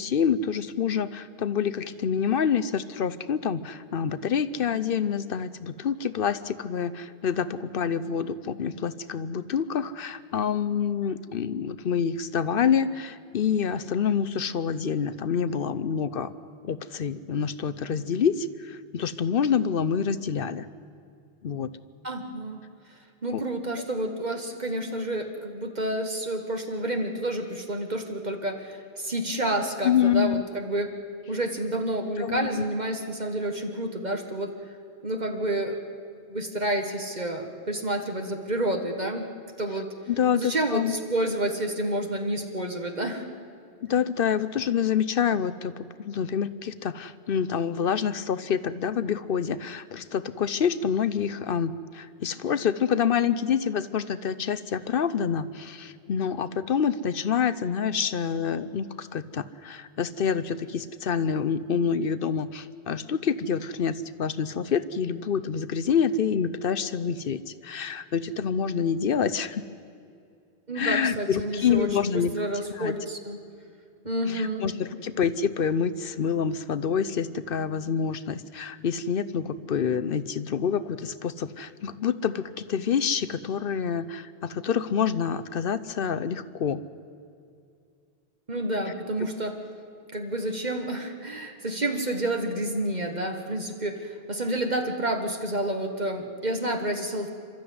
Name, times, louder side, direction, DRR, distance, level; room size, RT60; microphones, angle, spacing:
voice 1, 0.0-16.3 16.6-20.7 21.4-21.7 23.3-23.4 29.8-30.4 32.2-32.5 40.1-40.9 43.8-69.6 70.8-72.3 72.8-72.9 74.3-86.8, left 7 dB, 60° left, 14 dB, 0.8 m, -27 dB
voice 2, 22.0-22.6 23.2-30.9 31.3-34.5 35.0-35.8 36.3-39.3 39.6-39.9 40.3-43.3 70.7-73.4 74.0-75.1 88.5-89.6 90.1-97.3, right 1 dB, 40° right, 4 dB, 1.6 m, -29 dB
28.0 x 13.0 x 9.5 m, 2.4 s
omnidirectional pair, 1.1 m